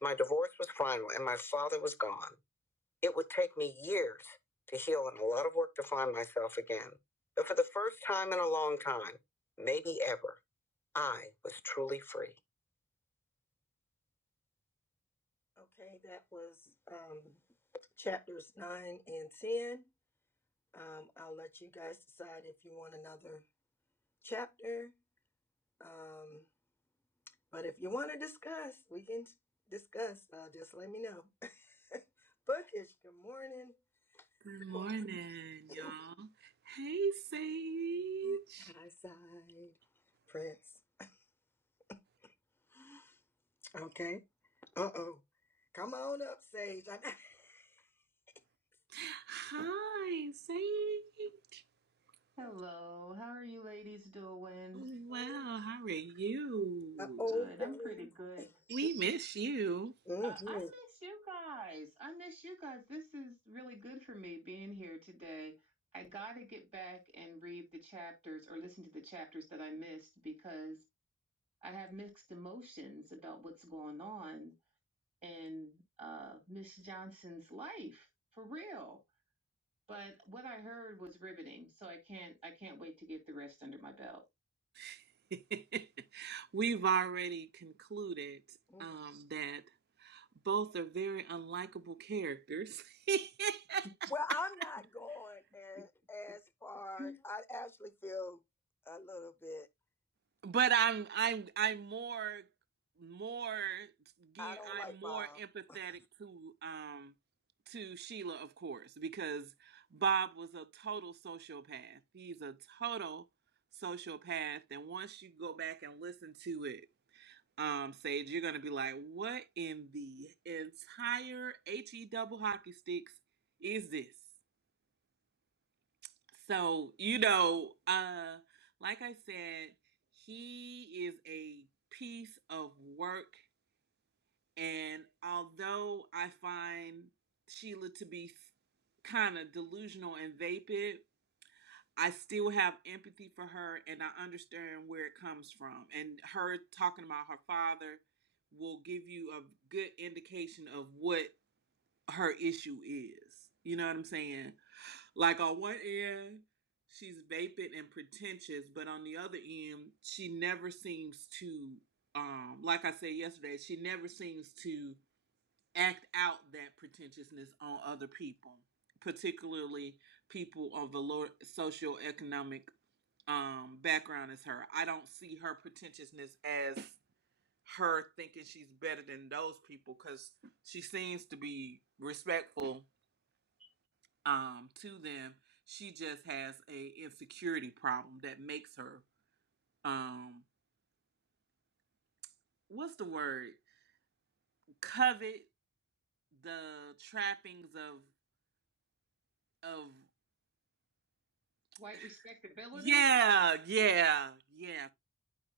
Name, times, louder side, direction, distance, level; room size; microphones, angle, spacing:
voice 1, 0.0-2.3 3.0-4.4 4.7-7.0 7.4-9.2 9.6-10.4 10.9-12.3 15.6-16.6 16.9-17.4 18.0-19.8 20.7-23.4 24.2-24.9 25.8-26.4 27.5-29.3 29.7-31.6 31.9-32.0 32.5-33.7 34.7-34.9 35.7-35.9 38.2-38.4 38.7-39.7 40.3-40.6 41.0-41.1 41.9-42.0 42.7-43.1 43.7-44.2 44.8-45.2 45.7-47.6 52.4-52.5 55.1-55.4 57.0-58.1 60.1-60.7 88.7-88.9 94.1-98.4 98.9-99.7 104.4-105.4 105.7-105.8, left 2 dB, 10° left, 0.7 m, -39 dB
voice 2, 34.4-36.3 36.7-38.7 48.9-51.6 54.7-57.3 58.7-59.9 84.8-85.0 85.3-85.9 86.1-88.4 88.8-89.6 90.0-94.7 100.4-102.5 103.0-103.9 104.2-107.1 107.7-113.2 113.8-116.9 117.1-123.0 123.6-124.1 126.5-128.4 128.8-129.7 130.3-131.7 131.9-133.4 134.6-137.1 137.5-138.3 139.0-141.0 141.6-148.0 148.5-151.3 152.1-153.2 153.6-156.4 156.9-161.8 162.1-165.0 165.7-168.6 169.0-172.6 173.3-176.9 177.7-180.3 180.7-182.8 184.2-185.3 185.7-189.0 189.8-190.4 192.7-193.5 194.8-195.4 196.4-198.0 199.6-200.0 201.9-202.1 202.7-204.9, right 6 dB, 50° right, 0.6 m, -38 dB
voice 3, 52.4-54.9 57.3-58.5 60.2-65.6 65.9-70.8 71.6-74.5 75.2-78.1 78.3-79.0 79.9-84.2 95.7-95.8 96.9-97.2 201.8-203.0, right 1 dB, 30° right, 2.4 m, -47 dB
11.5 x 5.2 x 2.2 m
head